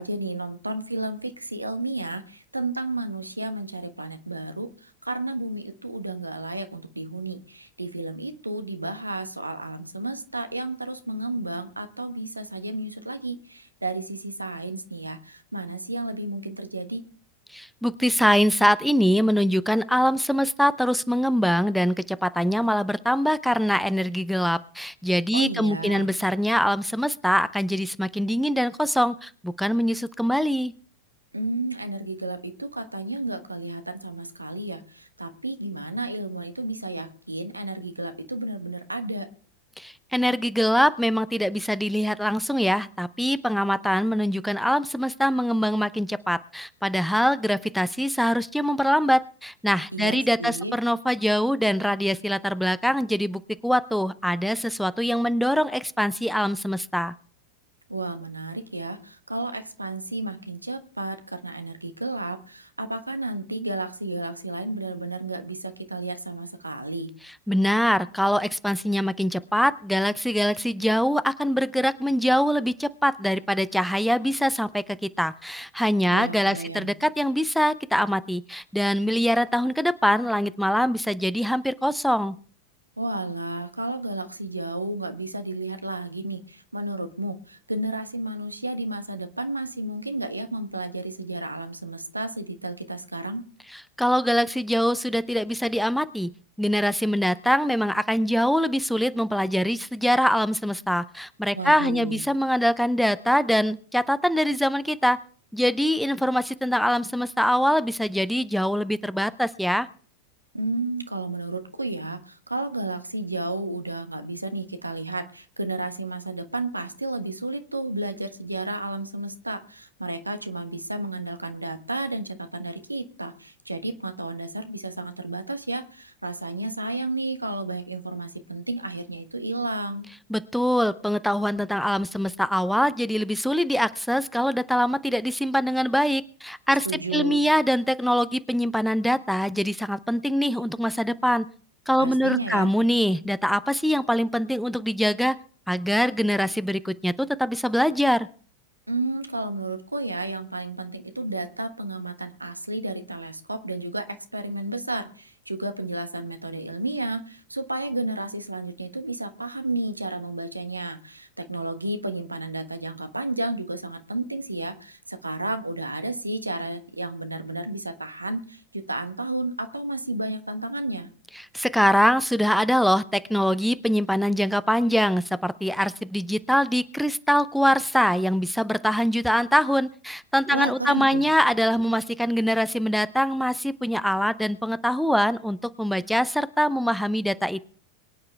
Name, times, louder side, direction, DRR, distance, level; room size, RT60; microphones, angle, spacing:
voice 1, 0.0-17.0 25.3-26.1 31.3-39.3 49.9-50.8 57.9-67.1 76.1-76.9 83.0-93.4 101.5-102.2 110.5-130.1 136.8-137.5 142.0-142.7 148.9-154.0 154.3-171.1 180.5-181.2, right 2 dB, 85° right, 8 dB, 1.3 m, -32 dB
voice 2, 17.5-30.7 39.8-57.1 67.5-82.3 93.7-96.3 96.6-105.2 105.5-109.9 130.3-136.9 137.1-141.4 141.9-145.4 145.7-148.3 171.5-187.7, equal, ahead, 15 dB, 0.7 m, -23 dB
23.0 x 9.7 x 3.5 m, 0.43 s
figure-of-eight pair, 90°, 0 cm